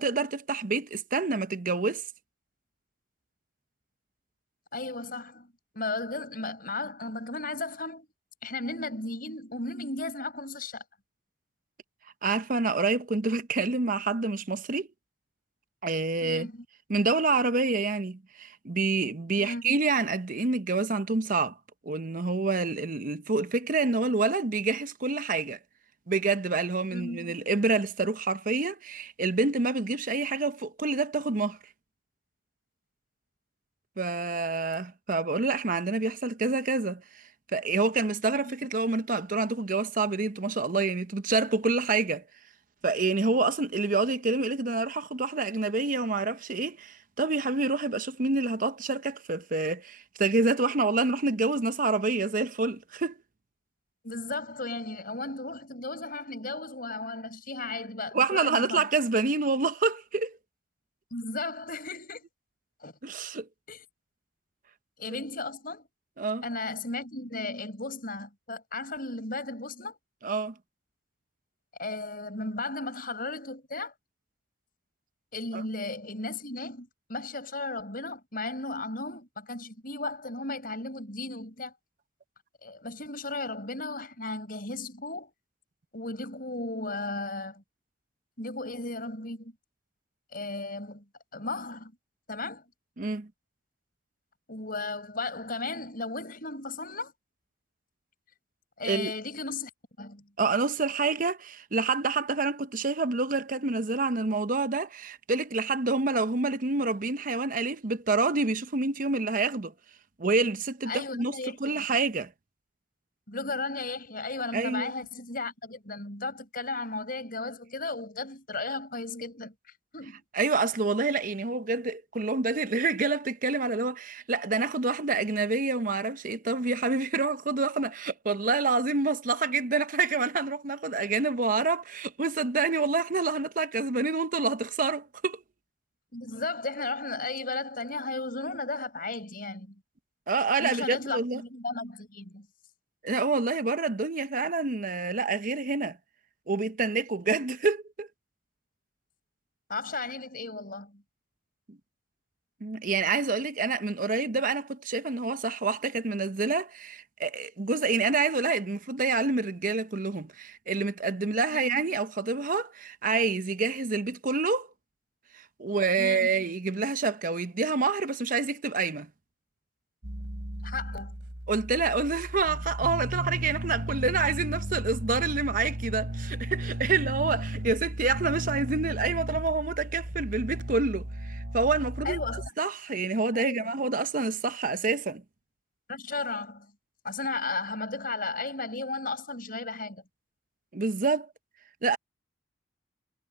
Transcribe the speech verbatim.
تقدر تفتح بيت، استنى ما تتجوز. ايوه صح. ما ما مع... انا كمان عايزه افهم، احنا منين ماديين ومنين بنجهز معاكم نص الشقه؟ عارفة أنا قريب كنت بتكلم مع حد مش مصري، آه، امم. من دولة عربية يعني، بي بيحكي امم. لي عن قد إيه إن الجواز عندهم صعب، وإن هو ال- ال- الف- الفكرة إن هو الولد بيجهز كل حاجة بجد بقى، اللي هو من من امم. الإبرة للصاروخ حرفيا. البنت ما بتجيبش أي حاجة، وفوق كل ده بتاخد مهر. ف... فبقول له لا احنا عندنا بيحصل كذا كذا. فهو كان مستغرب فكرة لو ما انتوا بتقولوا عندكم الجواز صعب ليه، انتوا ما شاء الله يعني انتوا بتشاركوا كل حاجة. فيعني هو اصلا اللي بيقعدوا يتكلموا يقول لك ده انا اروح اخد واحده اجنبيه وما اعرفش ايه. طب يا حبيبي روح يبقى شوف مين اللي هتقعد تشاركك في في في تجهيزات، واحنا والله نروح نتجوز ناس عربيه زي الفل. بالظبط، يعني هو انتوا روحوا تتجوزوا، احنا هنروح نتجوز وه- وهنمشيها عادي بقى، كل واحنا اللي واحد هنطلع بطبعه. كسبانين والله. بالظبط. يا بنتي اصلا اه. انا سمعت ان البوسنه، عارفه البلد البوسنه، اه. آه، من بعد ما اتحررت وبتاع، ال- الناس هناك ماشيه بشرع ربنا، مع انه عندهم ما كانش فيه وقت ان هم يتعلموا الدين وبتاع. آه، ماشيين بشرع ربنا، واحنا هنجهزكوا وليكوا آه، ليكوا ايه يا ربي، آه، مهر، تمام. امم. و- وب- وكمان لو احنا انفصلنا، ال... آه، ليكي نص الحاجة. اه نص الحاجه. لحد حتى فعلا كنت شايفه بلوجر كانت منزله عن الموضوع ده، بتقولك لحد هما لو هما الاتنين مربين حيوان اليف بالتراضي بيشوفوا مين فيهم اللي هياخده، وهي الست بتاخد ايوه نص رانيا كل يحيى، حاجه. بلوجر رانيا يحيى، ايوه انا ايوه. متابعاها، الست دي عاقله جدا، بتقعد تتكلم عن مواضيع الجواز وكده، وبجد رايها كويس جدا. ايوه اصل والله لا يعني هو بجد كلهم ده الرجاله بتتكلم على اللي هو لا ده ناخد واحده اجنبيه وما اعرفش ايه. طب يا حبيبي روح خد واحده، والله العظيم مصلحه جدا احنا كمان هنروح ناخد اجانب وعرب، وصدقني والله احنا اللي هنطلع كسبانين وانتوا اللي هتخسروا. بالظبط، احنا رحنا اي بلد تانية هيوزنونا دهب عادي يعني، اه اه لا مش بجد هنطلع والله. كلنا ماديين. لا والله بره الدنيا فعلا، آه، لا غير هنا، وبيتنكوا بجد. معرفش عنيلة ايه والله. يعني عايزه اقول لك انا من قريب ده بقى انا كنت شايفه ان هو صح. واحده كانت منزله جزء، يعني انا عايزه اقولها المفروض ده يعلم الرجاله كلهم اللي متقدم لها مم. يعني او خطيبها عايز يجهز البيت كله مم. ويجيب لها شبكه ويديها مهر، بس مش عايز يكتب قايمه. حقه. قلت لها قلت لها حقه. قلت لها حضرتك يعني احنا كلنا عايزين نفس الاصدار اللي معاكي ده. اللي هو يا ستي احنا مش عايزين القايمه طالما هو متكفل بالبيت كله. فهو المفروض ان ايوه ده صح. الصح، يعني هو ده يا جماعه هو ده اصلا الصح اساسا. ده الشرع. اصل انا همضيك على قايمه ليه وانا اصلا مش جايبه حاجه؟ بالظبط. لا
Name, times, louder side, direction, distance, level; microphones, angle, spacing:
voice 1, 0.0-2.0 12.2-14.9 15.8-16.5 16.9-21.5 21.9-25.6 26.1-31.6 34.0-37.0 37.5-42.2 42.8-53.2 58.1-60.4 63.0-63.5 66.2-66.4 70.2-70.5 75.5-75.6 93.0-93.3 98.8-99.1 100.4-109.7 110.2-111.3 111.6-112.3 114.5-114.9 120.3-135.4 140.3-141.4 143.0-146.0 146.5-148.1 151.7-151.8 152.6-164.7 165.3-169.1 171.5-185.2 190.7-191.3 191.8-192.0, right 4 dB, 45° right, 0.8 m, -27 dB
voice 2, 4.7-8.1 8.4-10.8 16.2-16.6 19.4-19.8 26.9-27.3 38.4-38.5 54.0-58.9 61.1-62.3 62.8-62.9 63.7-63.8 65.0-65.8 66.4-70.0 71.8-73.9 75.3-81.7 82.6-85.3 85.9-87.6 88.4-89.5 90.3-91.0 91.3-91.9 92.3-92.6 94.5-97.1 98.8-99.7 100.0-100.3 110.9-111.8 113.3-119.5 119.9-120.2 136.1-139.8 140.6-142.5 149.7-151.0 161.5-161.8 166.0-166.3 170.6-171.2 182.0-182.5 183.3-183.7 185.9-186.7 187.0-190.0, left 3 dB, 50° left, 6.3 m, -35 dB
sound 1, 170.0-182.5, equal, 65° right, 2.8 m, -35 dB
head